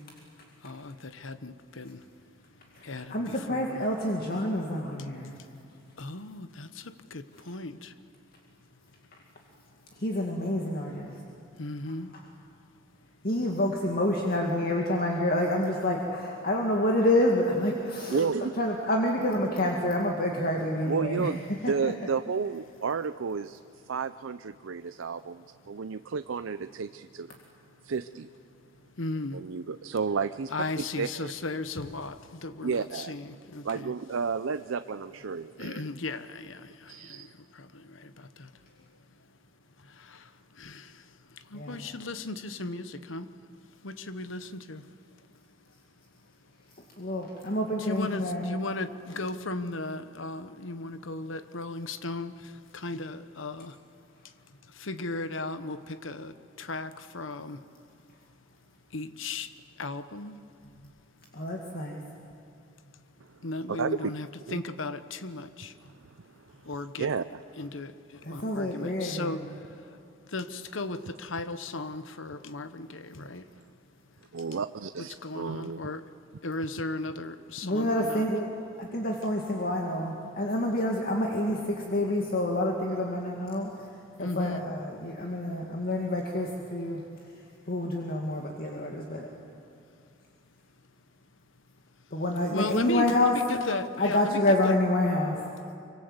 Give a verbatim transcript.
uh, that hadn't been added I'm before. surprised Elton John was not on here. Oh, that's a good point. He's an amazing artist. Mm-hmm. He evokes emotion out of me every time I hear it. Like, I'm just like, I don't know what it is, but I'm like, well, I'm trying to, uh, maybe because I'm a Cancer, I'm a big crybaby. Well, you know, the, the whole article is five hundred greatest albums, but when you click on it, it takes you to fifty. Mm. When you go, so, like, he's I see, there. So there's a lot that we're yeah. not seeing. Okay. Like uh, Led Zeppelin, I'm sure. yeah, yeah, yeah, yeah, you're probably right about that. Well, yeah. We should listen to some music, huh? What should we listen to? Well, I'm open to. Do you want to? Do you want to go from the? Uh, you want to go let Rolling Stone kind of uh, figure it out, and we'll pick a track from each album. Oh, that's nice. And that way well, we don't have to think about it too much, or get yeah. into uh, arguments. So let's go with the title song for Marvin Gaye, right? What's going on, or or is there another song? Single, I think that's the only single I know. And I'm gonna be honest, I'm an eighty-six baby, so a lot of things I'm gonna know. That's mm-hmm. why uh, yeah, I'm gonna, I'm learning vicariously for you who do know more about the other artists. But the one I well, let me, let me get that. I yeah, got you guys on Amy Winehouse.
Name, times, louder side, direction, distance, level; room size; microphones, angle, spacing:
voice 1, 0.6-2.0 2.8-3.8 5.0-5.1 5.4-5.5 6.0-7.9 11.6-12.1 29.0-29.4 30.5-33.9 35.6-37.3 37.5-38.5 39.8-43.3 43.8-44.9 47.8-53.8 54.7-57.6 58.9-59.5 59.8-60.4 60.6-60.9 63.4-65.9 66.6-67.1 67.6-69.5 70.3-73.5 75.2-76.0 76.4-78.2 84.2-84.6 92.5-94.7, left 2 dB, 70° left, 1.1 m, -36 dB
voice 2, 2.7-5.3 9.9-11.2 13.2-21.3 21.6-21.9 41.5-41.8 47.0-48.4 61.3-62.0 68.2-69.4 77.6-78.5 78.8-83.9 84.2-87.0 87.7-89.3 92.1-93.3 94.0-95.4, left 1 dB, 50° left, 2.2 m, -28 dB
voice 3, 18.1-18.5 20.9-23.6 23.9-27.3 27.8-28.3 29.3-31.3 32.6-33.1 33.6-35.8 36.9-37.3 63.7-64.1 64.5-64.6 66.0-66.3 66.5-66.7 67.0-67.4 74.3-75.8, right 5 dB, 80° right, 0.5 m, -32 dB
25.0 x 24.5 x 8.1 m
head